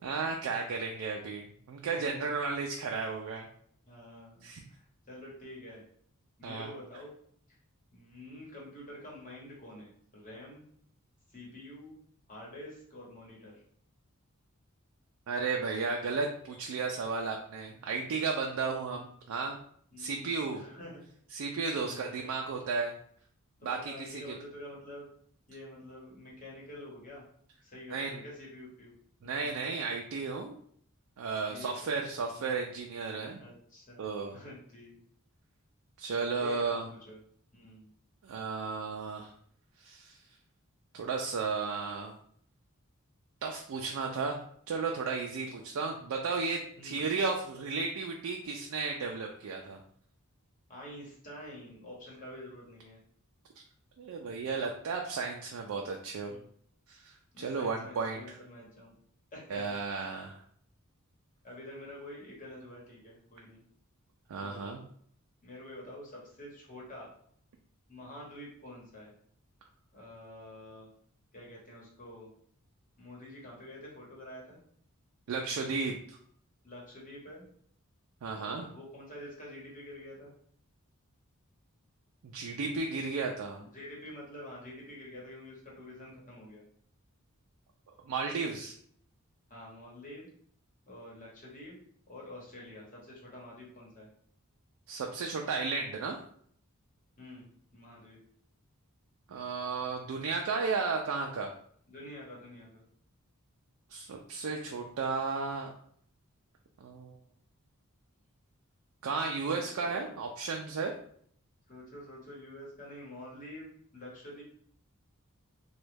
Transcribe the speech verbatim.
हाँ, क्या करेंगे अभी। उनका जनरल नॉलेज खराब होगा। हाँ, चलो ठीक है। मेरे को हाँ। बताओ। हम्म, कंप्यूटर का माइंड कौन है? रैम, सीपीयू, हार्ड डिस्क और मॉनिटर। अरे भैया, गलत पूछ लिया सवाल आपने। आईटी का बंदा हूं हम, तो हाँ। सीपीयू। हम्म, सीपीयू तो उसका दिमाग होता है। तो बाकी अच्छा, किसी इसका के। मतलब तेरा मतलब ये मतलब मैकेनिकल हो गया। सही गलत हो नहीं, गया, सीपीयू पीयू। नहीं, नहीं, आईटी हो। ठीक है। सॉफ्टवेयर सॉफ्टवेयर इंजीनियर है। अच्छा। तो ठीक। चलो। ठीक है, आप पूछो। हम्म। अ, थोड़ा सा टफ पूछना था। चलो थोड़ा इजी पूछता हूँ, बताओ ये हम्म। थियरी ऑफ रिलेटिविटी किसने डेवलप किया था। आइंस्टाइन, ऑप्शन का भी जरूरत नहीं है। अरे भैया, लगता है आप साइंस में बहुत अच्छे हो। चलो, वन साइंस में पॉइंट। स्कूल से मैं अच्छा हूँ। अभी तक मेरा कोई एक गलत हुआ है, ठीक है, कोई नहीं। हाँ, हाँ। तो मेरे को ये बताओ, सबसे छोटा महाद्वीप कौन सा है? आ, क्या कहते हैं उसको? मोदी जी कहाँ पे गए थे, फोटो कराया था? लक्षद्वीप। लक्षद्वीप है। हाँ, हाँ। और वो कौन सा है जिसका जीडीपी गिर गया था? जीडीपी गिर गया था। जीडीपी मतलब, हाँ, जीडीपी गिर गया था क्योंकि उसका टूरिज्म खत्म हो गया। मालदीव्स। हाँ, मालदीव और लक्षद्वीप और ऑस्ट्रेलिया। सबसे छोटा महाद्वीप कौन सा है? सबसे छोटा आइलैंड ना। हम्म, महाद्वीप। अ, दुनिया का या कहाँ का। दुनिया का, दुनिया का। सबसे छोटा। अ, कहाँ, यूएस का है, ऑप्शंस है। सोचो सोचो, यूएस का नहीं, मालदीव, लक्षद्वीप।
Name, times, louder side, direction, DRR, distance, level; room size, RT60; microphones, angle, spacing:
voice 1, 0.0-3.5 4.4-4.6 6.4-6.7 15.3-19.6 20.0-20.6 21.3-23.0 23.6-24.3 27.9-28.2 29.2-30.5 31.2-33.4 34.0-34.4 36.0-36.9 38.2-39.3 39.8-40.2 40.9-42.1 43.4-44.4 44.7-49.8 54.0-56.3 56.9-58.2 59.5-60.4 64.3-64.8 75.3-76.2 78.2-78.7 82.2-83.6 88.1-88.7 94.9-96.2 99.3-101.5 103.9-105.7 106.8-107.2 109.0-110.9, right 4 dB, 75° right, 1 dB, 0.4 m, -34 dB
voice 2, 1.9-2.3 3.9-5.8 6.4-7.1 7.9-10.6 11.3-12.0 12.3-13.6 18.6-19.0 19.9-21.0 21.8-22.3 23.6-25.1 25.5-27.2 27.6-28.9 29.4-29.5 31.5-32.0 32.4-32.5 33.4-34.1 34.3-35.0 36.4-37.2 37.5-37.9 46.8-47.0 50.7-53.0 56.3-56.4 57.3-58.9 59.3-59.8 61.4-63.6 64.4-64.8 65.4-67.1 67.9-69.1 69.9-70.9 71.3-72.3 73.0-74.6 76.6-77.4 78.3-80.3 83.6-86.6 89.5-90.3 90.9-91.8 92.1-94.1 97.2-98.2 101.9-102.8 109.5-110.2 111.7-114.4, left 1 dB, 40° left, -4 dB, 1.1 m, -48 dB
3.0 x 2.2 x 3.3 m, 0.62 s
head